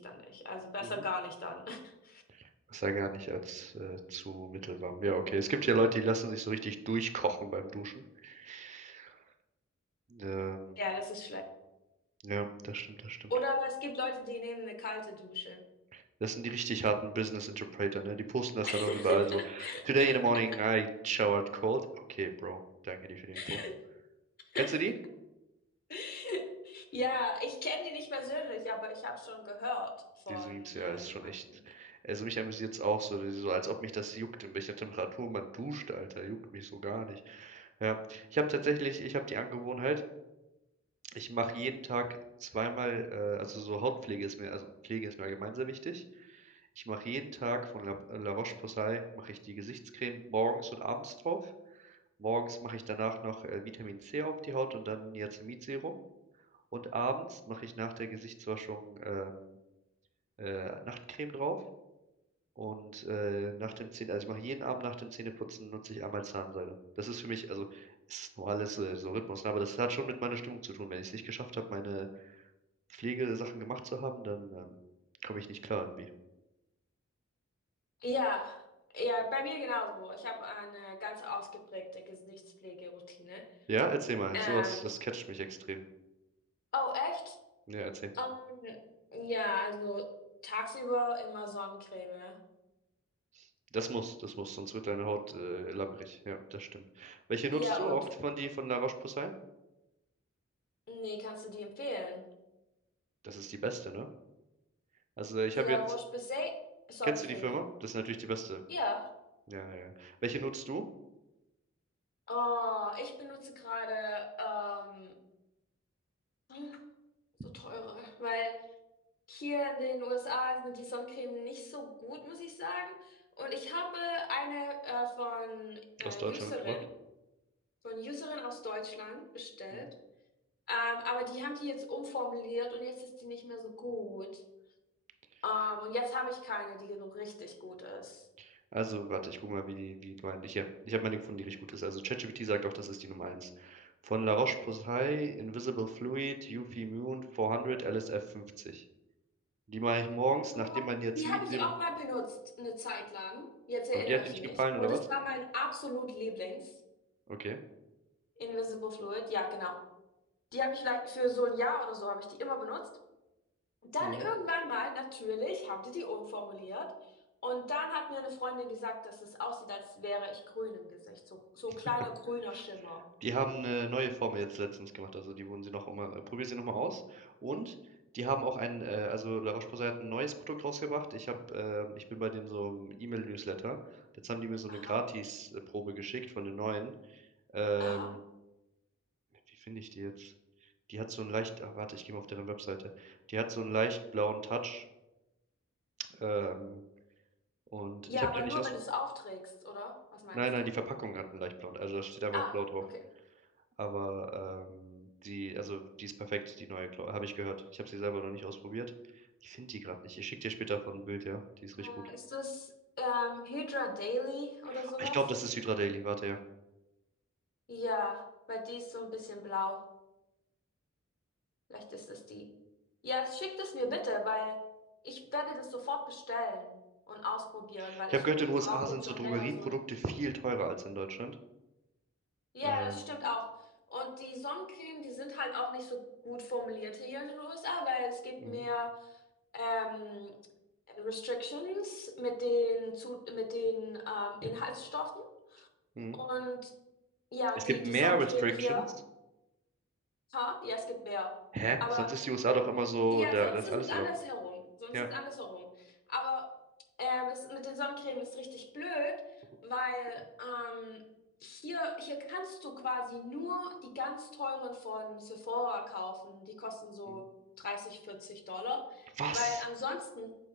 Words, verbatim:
Dann nicht. Also, besser Mhm. gar nicht dann. Besser gar nicht als, äh, zu mittelwarm. Ja, okay. Es gibt ja Leute, die lassen sich so richtig durchkochen beim Duschen. Ähm. Ja, das ist schlecht. Ja, das stimmt, das stimmt. Oder aber es gibt Leute, die nehmen 'ne kalte Dusche. Das sind die richtig harten Business Interpreter, ne? Die posten das dann auch überall so: „Today in the morning I showered cold." Okay, Bro, danke dir für die Info. Kennst du die? Ja, ich kenne die nicht persönlich, aber ich habe schon gehört Diese von, Memes, ja, ist ähm, schon echt einigen. also, mich amüsiert's auch so, so als ob mich das juckt, in welcher Temperatur man duscht, Alter. Juckt mich so gar nicht. Ja, ich habe tatsächlich ich habe die Angewohnheit ich mache jeden Tag zweimal äh, also, so Hautpflege ist mir also, Pflege ist mir allgemein sehr wichtig. Ich mache jeden Tag von La La Roche-Posay mache ich die Gesichtscreme morgens und abends drauf. Morgens mache ich danach noch, äh, Vitamin C auf die Haut und dann Niacinamid-Serum. Und abends mache ich nach der Gesichtswaschung, ähm, äh, Nachtcreme drauf. Und, äh, nach dem Zähne also, ich mache jeden Abend nach dem Zähneputzen nutze ich einmal Zahnseide. Das ist für mich also, ist nur alles, äh, so Rhythmus, ne, aber das hat schon mit meiner Stimmung zu tun. Wenn ich's nicht geschafft habe, meine Pflegesachen gemacht zu haben, dann, ähm, komme ich nicht klar irgendwie. Ja, ja, bei mir genauso. Ich habe eine ganz ausgeprägte Gesichtspflegeroutine. Ja, erzähl mal. So was, Ähm das catcht mich extrem. Oh, echt? Ja, erzähl. Ähm, ja, also, tagsüber immer Sonnencreme. Das muss das muss, sonst wird deine Haut, äh, labbrig. Ja, das stimmt. Welche nutzt Ja, du auch und von die von La Roche-Posay? Ne, kannst du die empfehlen? Das ist die beste, ne? Also, ich Die habe La jetzt Roche-Posay kennst du die Sonnencreme. Firma? Das ist natürlich die beste. Ja. Ja, ja. Welche nutzt du? Oh, ich benutze grade, ähm so teure, weil hier in den USA sind die Sonnencremen nicht so gut, muss ich sagen. Und ich habe eine, äh, von Aus einer Deutschland Userin mitgebracht? von Userin aus Deutschland Mhm. bestellt. Ähm, aber die haben die jetzt umformuliert und jetzt ist die nicht mehr so gut. Ähm, und jetzt habe ich keine, die so richtig gut ist. Also, warte, ich gucke mal, wie die wie meine ich habe ich habe meine gefunden, die richtig gut ist. Also, ChatGPT sagt auch, das ist die Nummer eins. Von La Roche-Posay, Invisible Fluid, UV-Immune vierhundert, L S F fünfzig. Die mache ich morgens, nachdem mein Die habe ich Niacinamid-Serum auch mal benutzt 'ne Zeit lang. Jetzt Und die hat erinnere dir ich nicht mich. gefallen, oder Und es was? war mein absolut Lieblings. Okay. Invisible Fluid, ja, genau. Die habe ich vielleicht für so 'n Jahr oder so habe ich die immer benutzt. Dann Mhm. irgendwann mal natürlich haben die die umformuliert. Und dann hat mir 'ne Freundin gesagt, dass es aussieht, als wäre ich grün im Gesicht, so so 'n kleiner grüner Schimmer. Die haben 'ne neue Formel jetzt letztens gemacht, also, die wurden sie noch immer probier sie noch mal aus. Und die haben auch ein äh, also, La Roche-Posay hat 'n neues Produkt rausgebracht. Ich habe ähm, ich bin bei denen so im E-Mail-Newsletter. Jetzt haben die mir so 'ne Aha. Gratis äh, Probe geschickt von den neuen. Aha. Ähm wie finde ich die jetzt? Die hat so 'n leicht ah, warte, ich gehe mal auf deren Webseite. Die hat so 'n leicht blauen Touch. Ähm, und ich Ja, habe die aber noch nicht nur, wenn ausp du's aufträgst, oder? Was Nein, meinst nein, du? die Verpackung hat 'n leicht blauen also, da steht einfach Ah, blau drauf. okay. Aber, ähm, die also, die ist perfekt, die neue Klau habe ich gehört. Ich habe sie selber noch nicht ausprobiert. Ich finde die grad nicht. Ich schicke dir später von 'n Bild, ja? Die ist richtig gut. Äh, ist das, ähm, Hydra Daily oder so Ich glaube, was? das ist Hydra Daily. Warte, ja. Ja, weil die ist so 'n bisschen blau. Vielleicht ist es die. Ja, schick das mir bitte, weil ich werde das sofort bestellen und ausprobieren, weil Ich habe ich gehört, in USA brauche sind so so länger so 'n Drogerieprodukte viel teurer als in Deutschland. Ja, das Ähm. stimmt auch. Und die Sonnencreme, die sind halt auch nicht so gut formuliert hier in den USA, weil es gibt Mhm. mehr, ähm, Restrictions mit den zu mit den, ähm, Inhaltsstoffen. Mhm. Und ja, Es gibt die die mehr Sonnencreme hier Restrictions? Ha? Ja, es gibt mehr. Hä? Aber Sonst ist die USA doch immer so ja, da da sonst ist ist es alles erlaubt. andersherum. Sonst ist Ja. es andersherum. Aber, ähm, es mit den Sonnencreme ist richtig blöd, weil, ähm, hier hier kannst du quasi nur die ganz teuren von Sephora kaufen. Die kosten Mhm. so dreißig, vierzig Dollar, weil Was? ansonsten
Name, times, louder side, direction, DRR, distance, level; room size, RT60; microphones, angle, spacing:
voice 1, 0.0-2.2 10.8-11.4 13.3-15.6 18.6-19.2 19.6-19.8 23.3-23.7 24.5-24.8 25.9-29.9 30.3-31.3 78.0-78.6 78.9-83.4 84.3-84.8 86.7-87.4 88.1-88.8 89.1-90.0 90.4-92.4 97.5-98.0 100.9-102.2 105.5-106.5 106.9-107.5 108.7-109.1 112.3-115.1 116.5-116.8 117.5-118.6 119.3-126.9 127.8-129.9 130.7-134.4 135.4-138.2 150.5-150.8 151.1-152.2 152.6-156.7 158.4-159.8 160.5-162.8 163.9-166.9 167.4-171.2 171.5-173.0 184.7-184.9 187.8-188.1 198.1-200.7 202.3-202.5 211.8-212.7 213.0-215.2 217.7-219.8 221.7-222.4 223.0-224.6 225.0-226.8 227.1-228.1 228.6-228.8 229.1-229.8 232.5-233.5 233.9-236.0 236.2-238.9 239.5-240.3 240.9-245.7 246.1-246.7 247.3-248.9 250.3-251.3 251.8-252.1 253.1-255.7 256.1-256.5 257.0-259.2 259.6-261.0 261.4-267.2 267.6-269.1 269.3-270.3, left 2 dB, 50° left, 6 dB, 0.7 m, -36 dB
voice 2, 2.3-9.2 10.1-10.8 12.2-13.3 15.9-23.6 24.6-24.9 30.3-40.0 41.1-51.5 51.8-56.0 56.7-59.6 60.4-61.6 62.6-72.3 72.9-74.7 75.2-76.1 83.7-85.8 87.7-88.1 93.4-93.5 93.7-99.3 103.2-104.1 105.2-105.8 107.0-108.6 109.5-110.9 126.0-126.8 129.7-129.9 138.4-148.8 149.7-151.7 153.9-155.0 157.3-157.6 164.0-164.3 173.2-177.7 178.1-187.2 187.5-188.2 189.5-190.3 190.9-194.8 196.1-196.8 197.7-198.7 200.3-202.8 203.8-208.9 209.4-211.9 214.7-216.4 227.8-231.4 232.6-233.0 238.4-238.6 244.4-244.5 246.0-246.2 247.6-248.8 251.5-254.0 254.9-255.1 267.1-267.2 269.2-269.6, right 3 dB, 35° right, 8 dB, 0.4 m, -35 dB
7.0 x 4.3 x 3.1 m, 0.95 s
head